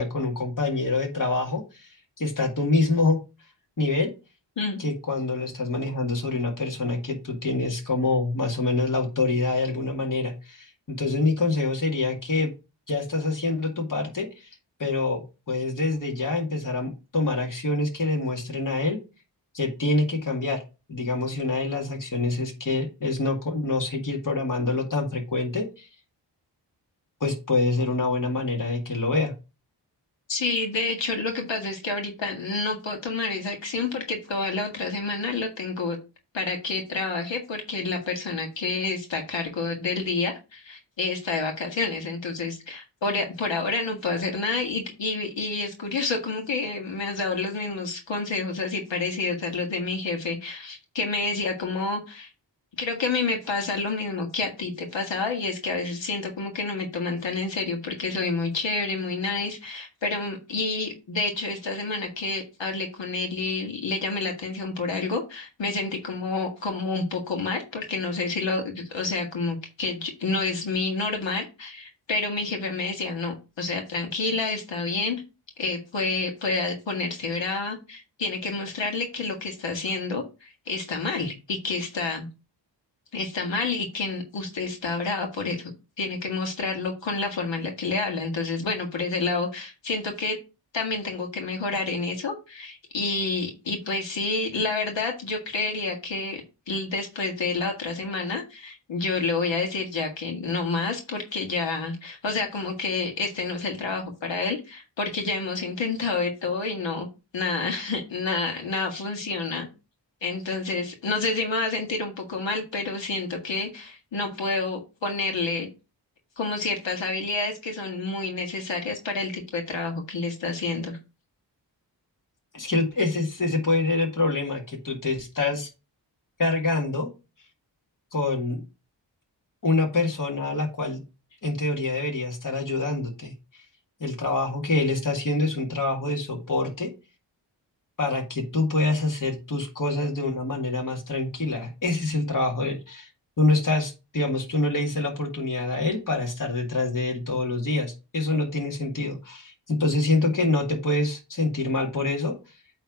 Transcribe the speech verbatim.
con un compañero de trabajo que está a tu mismo nivel Mm, que cuando lo estás manejando sobre una persona que tú tienes como más o menos la autoridad de alguna manera. Entonces mi consejo sería que ya estás haciendo tu parte, pero puedes desde ya empezar a tomar acciones que le muestren a él que tiene que cambiar. Digamos, si una de las acciones es que es no, co- no seguir programándolo tan frecuente, pues puede ser una buena manera de que lo vea. Sí, de hecho, lo que pasa es que ahorita no puedo tomar esa acción porque toda la otra semana lo tengo para que trabaje porque la persona que está a cargo del día eh, está de vacaciones. Entonces, por, a- por ahora no puedo hacer nada y, y, y es curioso como que me has dado los mismos consejos así parecidos a los de mi jefe que me decía como creo que a mí me pasa lo mismo que a ti te pasaba y es que a veces siento como que no me toman tan en serio porque soy muy chévere, muy nice, pero mm, y de hecho esta semana que hablé con él y le llamé la atención por algo, me sentí como como un poco mal porque no sé si lo, o sea, como que, que yo- no es mi normal, pero mi jefe me decía, no, o sea, tranquila, está bien, eh, puede, puede ponerse brava, tiene que mostrarle que lo que está haciendo está mal y que está está mal y que n- usted está brava por eso. Tiene que mostrarlo con la forma en la que le habla. Entonces, bueno, por ese lado, siento que también tengo que mejorar en eso. Y, y pues sí, la verdad, yo creería que l- después de la otra semana, yo le voy a decir ya que no más, porque ya, o sea, como que este no es el trabajo para él, porque ya hemos intentado de todo y no, nada, nada, nada funciona. Entonces, no sé si me va a sentir un poco mal, pero siento que no puedo ponerle como ciertas habilidades que son muy necesarias para el tipo de trabajo que le está haciendo. Es que el- ese, es- ese puede ser el problema, que tú te estás cargando con una persona a la cual en teoría debería estar ayudándote. El trabajo que él está haciendo es un trabajo de soporte para que tú puedas hacer tus cosas de una manera más tranquila. Ese es el trabajo de él. Tú no estás, digamos, tú no le diste la oportunidad a él para estar detrás de él todos los días. Eso no tiene sentido. Entonces siento que no te puedes sentir mal por eso,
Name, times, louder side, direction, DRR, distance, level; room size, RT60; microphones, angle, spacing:
voice 1, 0.0-1.9 2.2-3.2 3.8-4.1 4.8-12.5 12.9-14.5 14.8-15.2 15.5-19.0 19.5-20.6 20.9-25.9 27.2-29.3 122.5-125.7 126.4-127.1 128.1-128.6 129.6-131.0 131.4-133.3 134.0-136.9 138.0-143.1 143.4-152.3, left 3 dB, 45° left, 2 dB, 2.0 m, -26 dB
voice 2, 30.3-36.0 36.3-52.3 52.8-75.2 75.6-82.3 83.1-85.7 86.0-90.4 90.7-107.1 107.3-109.7 110.2-115.7 116.4-121.0, left 3 dB, 85° left, 2 dB, 1.8 m, -29 dB
8.6 x 3.5 x 4.8 m, 0.28 s
wide cardioid pair, 110°, 43 cm